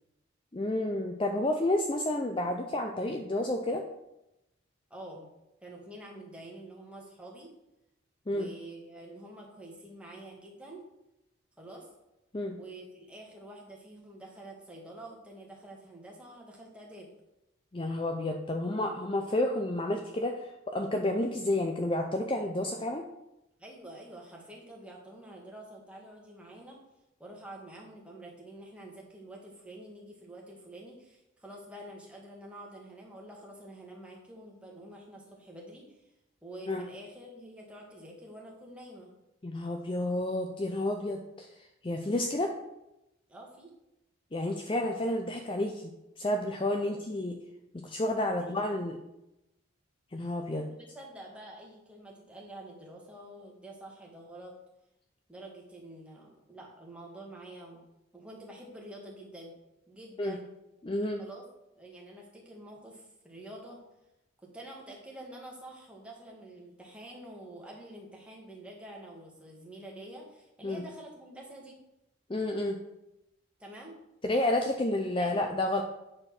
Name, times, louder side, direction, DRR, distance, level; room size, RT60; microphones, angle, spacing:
voice 1, 0.5-3.8 8.3-8.5 12.3-12.6 17.7-23.0 36.7-36.8 39.4-42.5 44.3-45.9 46.2-47.4 47.8-49.0 50.1-50.6 60.2-60.4 60.8-61.2 70.6-70.8 72.3-72.8 74.2-75.8, left 1 dB, 25° left, 3 dB, 0.5 m, -30 dB
voice 2, 4.9-5.3 5.6-7.5 8.3-10.8 11.6-11.9 12.6-17.1 23.6-26.8 27.2-36.0 36.4-39.1 43.3-43.7 46.8-47.0 48.4-48.6 50.5-54.6 55.3-57.9 58.1-59.6 59.9-60.5 61.2-61.4 61.8-63.8 64.4-71.8 73.6-74.0 75.1-75.5, right 1 dB, 5° right, -2 dB, 1.6 m, -47 dB
8.9 x 4.4 x 6.0 m, 0.91 s
head